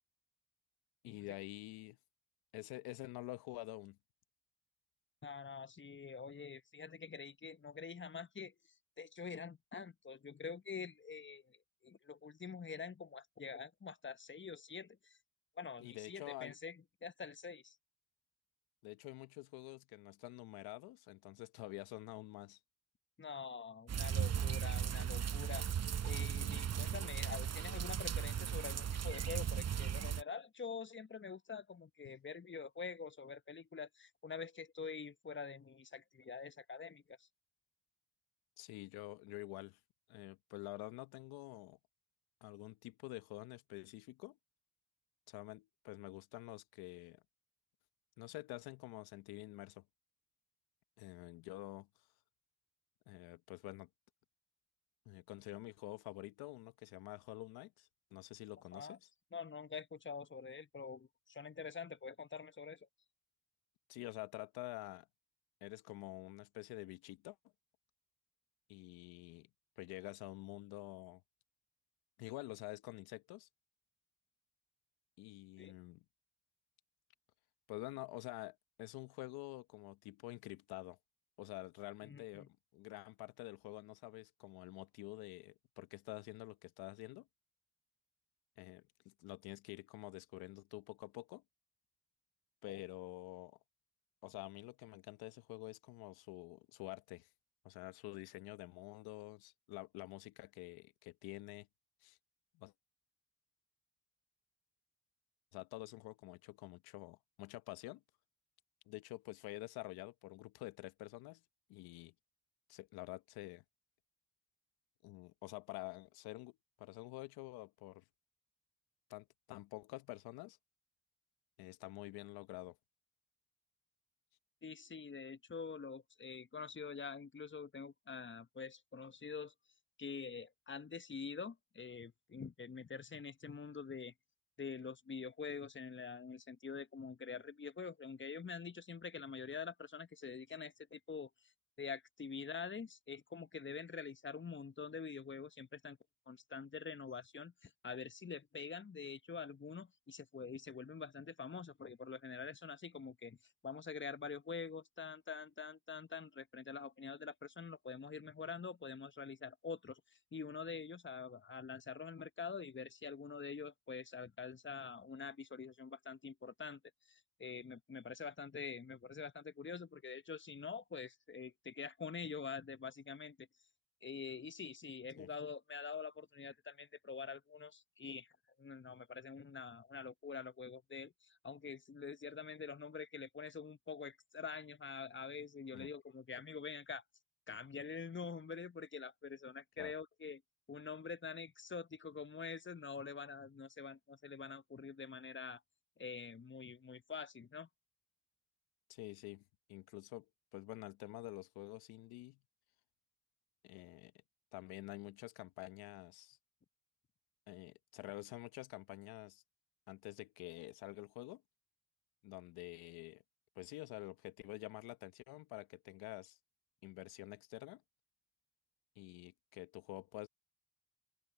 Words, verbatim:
Y de ahí, ese, ese no lo he jugado aún. No, no, sí, oye, fíjate que creí que, no creí jamás que, de hecho, eran tantos. Yo creo que eh, eh, los últimos eran como, hasta- llegaban como hasta seis o siete. Bueno, Y ni de siete, hecho hay, pensé que hasta el seis. de hecho hay muchos juegos que no están numerados, entonces todavía son aún más. No, una locura, una locura. Y, y cuéntame, a ver, ¿tienes alguna preferencia sobre algún tipo de juego? Porque en lo general yo siempre me gusta como que ver videojuegos o ver películas una vez que estoy fuera de mis actividades académicas. Sí, yo, yo igual. Eh, pues la verdad no tengo algún tipo de juego en específico. Solamente, pues me gustan los que, no sé, te hacen como sentir inmerso. Eh, yo, eh, pues bueno, eh, considero mi juego favorito uno que se llama Hollow Knight. No sé si lo Ajá. conoces. No, nunca he escuchado sobre él, pero suena interesante. ¿Puedes contarme sobre eso? Sí, o sea, trata, eres como una especie de bichito y pues llegas a un mundo, igual, lo sabes, con insectos y Sí. pues bueno, o sea, es un juego como tipo encriptado. O sea, realmente Mm, gran parte del juego no sabes como el motivo de por qué estás haciendo lo que estás haciendo. Eh, lo tienes que ir como descubriendo tú poco a poco, oh, pero, o sea, a mí lo que me encanta de ese juego es como su, su arte, o sea, su diseño de mundos, la, la música que, que tiene, o sea, todo es un juego como hecho con mucho, mucha pasión. De hecho, pues fue desarrollado por un grupo de tres personas y se- la verdad se, mm, o sea, para ser un, gu- para ser un juego hecho por tan, tan pocas personas, eh, está muy bien logrado. sí, sí, de hecho los he conocido ya, incluso tengo ah, pues conocidos que han decidido eh, in- meterse en este mundo de, de los videojuegos en, la- en el sentido de cómo crear videojuegos, aunque ellos me han dicho siempre que la mayoría de las personas que se dedican a este tipo de actividades es como que deben realizar un montón de videojuegos, siempre están con constante renovación a ver si le pegan de hecho a alguno y se fue, y se vuelven bastante famosos, porque por lo general son así como que vamos a crear varios juegos, tan, tan, tan, tan, tan, referente a las opiniones de las personas, los podemos ir mejorando o podemos realizar otros. Y uno de ellos a, a lanzarlos al mercado y ver si alguno de ellos pues alcanza una visualización bastante importante. Eh, me, me parece bastante, me parece bastante curioso porque de hecho si no, pues eh, te quedas con ello ¿va? De- básicamente. Eh, y sí, sí, he Sí. jugado, me ha dado la oportunidad de, también de probar algunos y no, me parecen una, una locura los juegos de él aunque es- le- ciertamente los nombres que le pone son un poco extraños a, a veces. Yo le Mm, digo como que, amigo, ven acá, cámbiale el nombre porque las personas claro. creo que un nombre tan exótico como ese no le van a, no se van, no se le van a ocurrir de manera eh, muy, muy fácil, ¿no? Sí, sí. Incluso, pues bueno, el tema de los juegos indie, eh, también hay muchas campañas, eh, se realizan muchas campañas antes de que salga el juego, donde, pues sí, o sea, el objetivo es llamar la atención para que tengas inversión externa y que tu juego pueda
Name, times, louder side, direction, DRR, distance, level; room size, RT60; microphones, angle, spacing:
voice 1, 1.0-2.0 2.5-4.0 15.8-16.5 18.8-22.6 26.4-26.6 32.0-32.1 38.6-39.8 40.1-41.8 42.4-44.4 45.3-47.2 48.2-49.8 51.0-51.9 53.1-53.9 55.1-59.1 63.9-65.1 65.6-67.4 68.7-69.5 69.8-71.2 72.2-73.5 75.2-76.0 77.7-81.0 81.4-87.3 88.6-91.4 92.6-93.6 94.2-97.3 97.6-101.7 102.0-102.2 102.5-102.7 105.5-108.0 108.9-111.4 111.7-112.1 112.7-113.6 115.0-118.0 119.1-120.6 121.6-122.8 175.2-175.3 185.7-185.9 189.8-189.9 198.9-199.4 199.7-200.3 200.5-202.4 203.6-204.1 204.5-206.4 207.5-209.4 209.9-211.4 212.2-213.2 213.6-216.4 216.8-217.8 219.0-220.3, left 20 dB, 85° left, 0.9 m, -48 dB
voice 2, 5.2-8.5 9.0-11.6 11.8-15.2 15.6-17.8 23.2-25.6 26.0-37.3 58.7-59.0 59.3-62.8 75.6-75.7 82.0-82.5 124.6-129.5 130.0-134.1 134.6-141.3 141.8-146.0 146.3-153.4 153.6-160.0 160.3-166.8 167.1-173.5 174.0-178.3 178.6-187.0 187.5-190.4 190.7-195.6 196.0-197.7, left 6 dB, 30° left, 0.9 m, -46 dB
sound 1, 23.9-30.2, right 8 dB, 45° right, 0.8 m, -37 dB
open air
hypercardioid pair, 40°, 36 cm